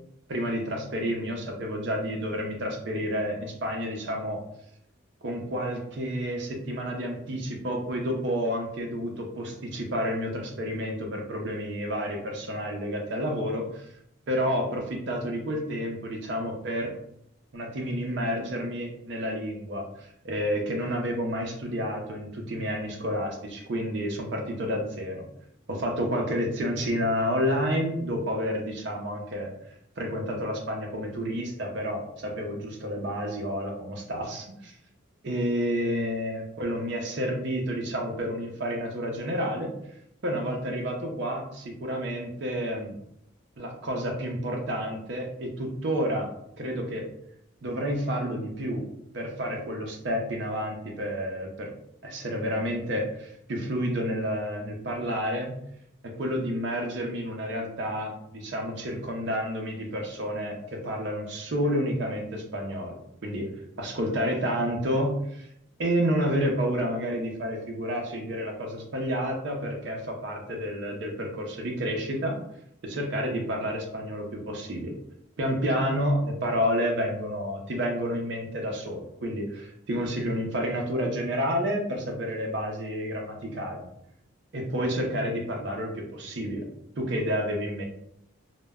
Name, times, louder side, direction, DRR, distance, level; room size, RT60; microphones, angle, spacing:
voice 1, 0.3-4.4 5.2-13.9 14.3-17.0 17.5-25.3 25.7-29.5 30.0-34.7 35.2-39.7 40.2-43.0 43.6-46.3 46.6-47.1 47.6-51.7 52.0-55.6 56.0-62.9 63.2-63.5 63.8-65.4 65.8-72.4 72.8-74.9 75.4-83.9 84.5-86.6 87.0-87.8, equal, 55° right, 1 dB, 0.5 m, -30 dB
2.1 x 2.1 x 3.4 m, 0.74 s
head